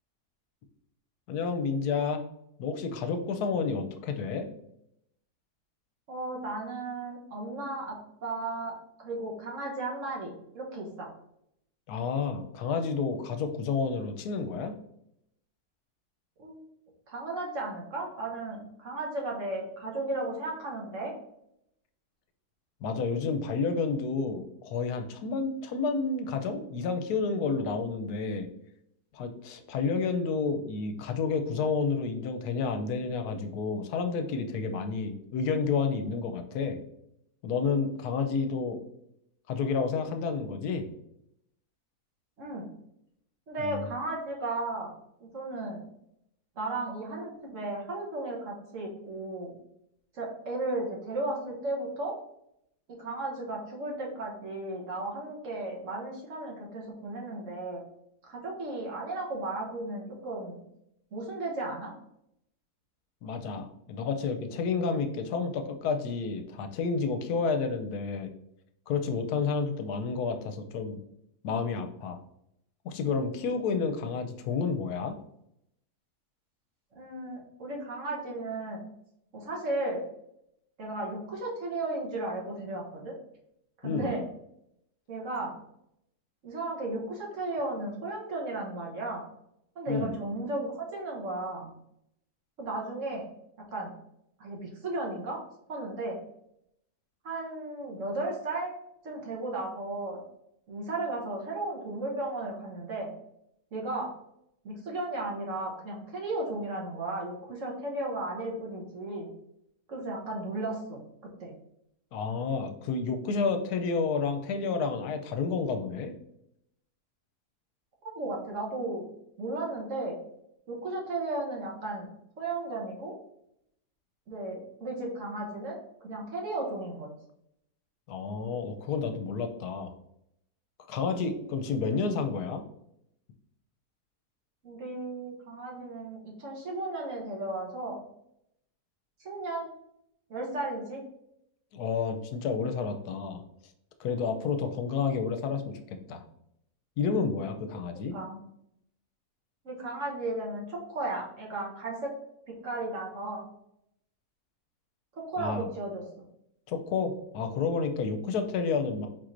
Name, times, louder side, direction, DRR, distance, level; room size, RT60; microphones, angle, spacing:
voice 1, 1.3-2.2 2.6-4.5 11.9-14.8 22.8-28.5 29.1-36.8 37.4-38.8 39.5-40.9 43.6-43.9 63.2-68.3 68.9-71.0 71.4-72.2 72.8-75.2 83.8-84.1 89.9-90.1 112.1-116.1 128.1-129.9 130.9-132.6 141.7-143.4 144.0-145.8 146.1-146.2 147.0-148.1 155.4-155.7 156.7-159.1, left 5 dB, 80° left, 7 dB, 1.1 m, -30 dB
voice 2, 6.1-11.1 16.4-16.6 17.1-21.1 42.4-42.7 43.5-44.9 45.2-45.8 46.6-49.6 50.1-52.2 52.9-57.8 58.2-60.6 61.1-61.9 76.9-78.8 79.3-80.0 80.8-83.2 83.8-84.3 85.1-85.6 86.4-89.2 89.8-91.7 92.6-93.3 93.7-93.9 94.4-95.4 95.7-96.2 97.2-98.7 99.0-100.2 100.7-103.1 103.7-104.1 104.6-109.3 109.9-111.5 118.1-119.1 119.4-120.2 120.7-122.1 122.4-123.1 124.3-125.8 126.0-127.1 134.6-138.0 139.2-139.7 140.3-141.0 148.1-148.4 149.6-152.1 152.5-153.4 155.1-156.0, right 2 dB, 55° right, -2 dB, 1.3 m, -35 dB
4.5 x 4.2 x 2.5 m, 0.77 s
omnidirectional pair, 1.6 m